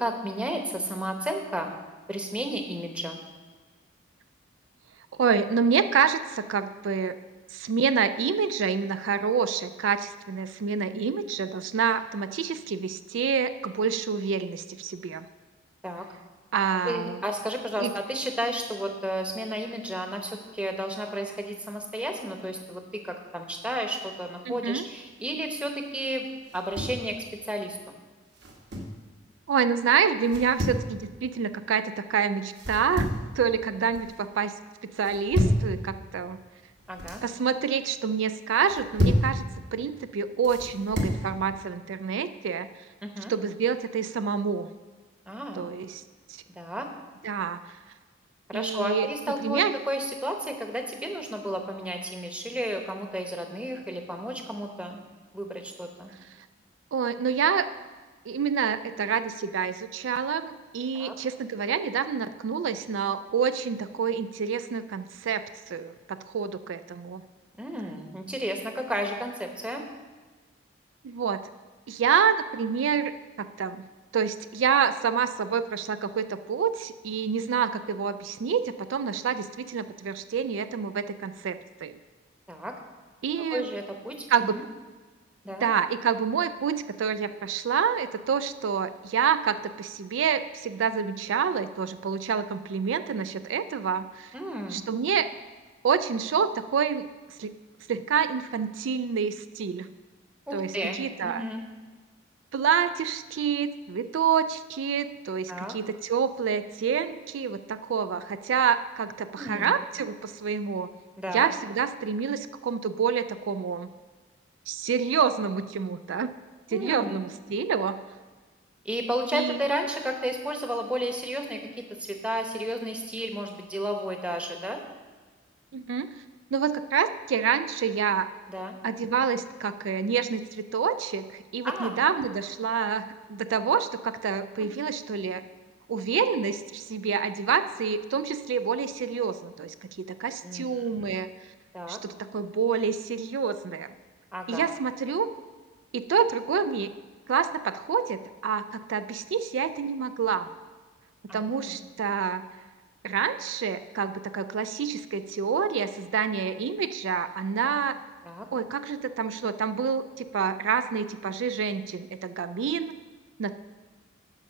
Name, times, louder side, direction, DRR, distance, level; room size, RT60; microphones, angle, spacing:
voice 1, 0.0-1.7 2.1-3.2 15.8-16.1 16.8-26.3 26.5-27.9 36.9-37.2 43.0-43.3 45.3-45.7 46.6-46.9 48.5-55.0 55.3-56.1 60.9-61.2 67.6-69.8 82.5-82.7 83.5-84.3 84.5-84.6 85.4-85.7 94.3-94.8 100.5-101.6 105.5-105.7 109.4-109.7 111.2-111.5 116.7-117.2 118.8-121.6 121.9-124.8 128.5-128.8 131.6-132.0 140.4-141.2 141.7-142.0 144.3-144.7 151.3-151.8 158.2-158.5, equal, 5° right, 3 dB, 0.9 m, -32 dB
voice 2, 5.2-7.2 7.5-15.3 16.5-17.2 17.8-17.9 24.5-24.8 29.5-33.1 33.4-34.5 34.8-36.4 37.2-39.4 39.7-42.7 43.3-44.7 45.6-46.0 47.2-47.8 48.5-49.1 49.4-49.7 56.9-57.7 58.3-67.2 71.0-71.4 71.9-73.8 74.1-82.0 83.2-83.7 84.3-84.6 85.6-94.3 94.7-95.3 95.8-97.1 97.4-97.5 97.9-99.9 100.5-101.4 102.5-110.9 111.3-113.9 114.7-116.3 116.7-118.0 119.3-119.6 125.7-126.1 126.5-128.3 128.8-135.5 135.9-139.7 140.1-141.3 141.9-143.9 144.5-145.3 145.9-146.9 147.3-150.5 151.3-152.4 153.0-158.0 158.5-162.9 163.4-163.5, right 7 dB, 85° right, 12 dB, 0.4 m, -27 dB
sound 1, 26.5-27.0 28.3-29.0 30.3-30.8 32.5-33.3 33.7-34.2 35.0-35.7 36.7-37.2 38.6-39.3 40.4-41.2, left 1 dB, 60° right, 1.5 m, -28 dB
9.7 x 5.4 x 6.4 m, 1.3 s
head